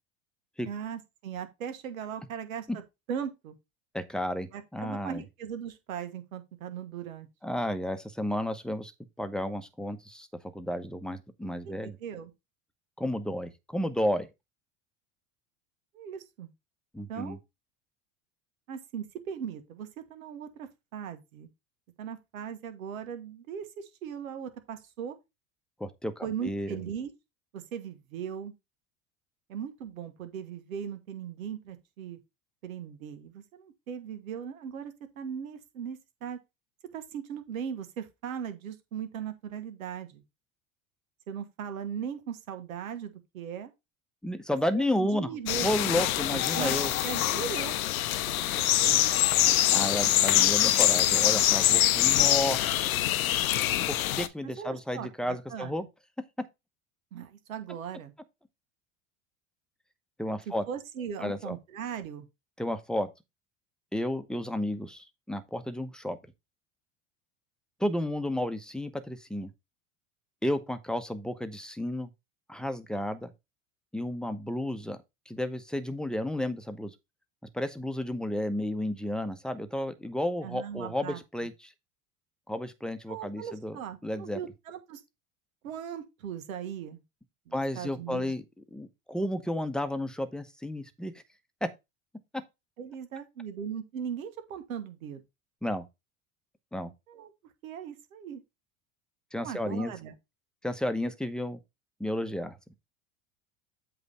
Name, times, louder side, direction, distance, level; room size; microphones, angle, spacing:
voice 1, 0.6-2.7 3.1-3.6 4.5-7.3 11.6-12.3 15.9-16.5 17.1-17.4 18.7-21.5 22.0-25.2 26.2-27.1 27.5-28.5 29.5-32.2 32.6-36.4 36.9-40.2 41.3-43.7 44.7-45.7 46.3-47.8 48.3-49.0 54.4-55.9 57.1-58.1 60.5-62.3 80.4-81.2 83.1-85.0 85.6-87.0 87.5-88.3 92.8-95.2 97.1-97.3 97.6-98.4 99.4-100.1, right 8 dB, 80° right, 1.4 m, -39 dB
voice 2, 3.9-5.2 7.4-8.9 9.2-10.3 10.5-12.0 13.0-14.3 16.9-17.4 25.8-26.8 44.2-45.3 45.6-46.9 49.7-52.6 53.9-55.8 60.2-60.6 61.2-61.6 62.6-63.1 63.9-66.2 67.8-69.5 70.4-72.1 72.5-73.3 73.9-75.0 75.3-76.9 77.5-81.7 82.5-83.8 84.0-84.4 87.5-88.4 88.7-91.1 91.6-91.7 95.6-95.8 96.7-96.9 99.3-99.9 100.6-101.6 102.0-102.6, left 1 dB, ahead, 0.9 m, -32 dB
sound 1, 45.5-54.3, left 13 dB, 85° left, 0.7 m, -24 dB
8.0 x 3.3 x 5.4 m
hypercardioid pair, 80°, 41 cm